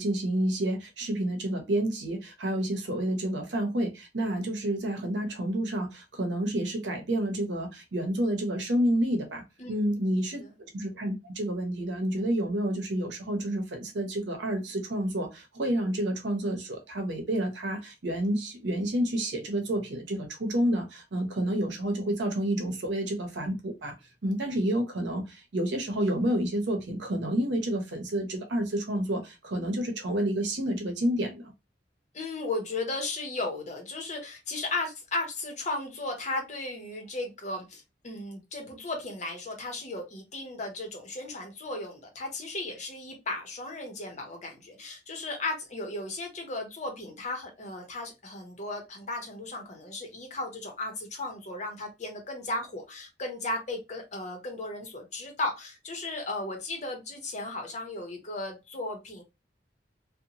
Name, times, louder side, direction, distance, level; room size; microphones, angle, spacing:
voice 1, 0.0-9.4 9.7-10.4 10.7-23.9 24.2-31.5, right 1 dB, 85° right, 0.7 m, -29 dB
voice 2, 32.1-59.2, left 2 dB, 40° left, 0.8 m, -35 dB
2.7 x 2.1 x 2.8 m
head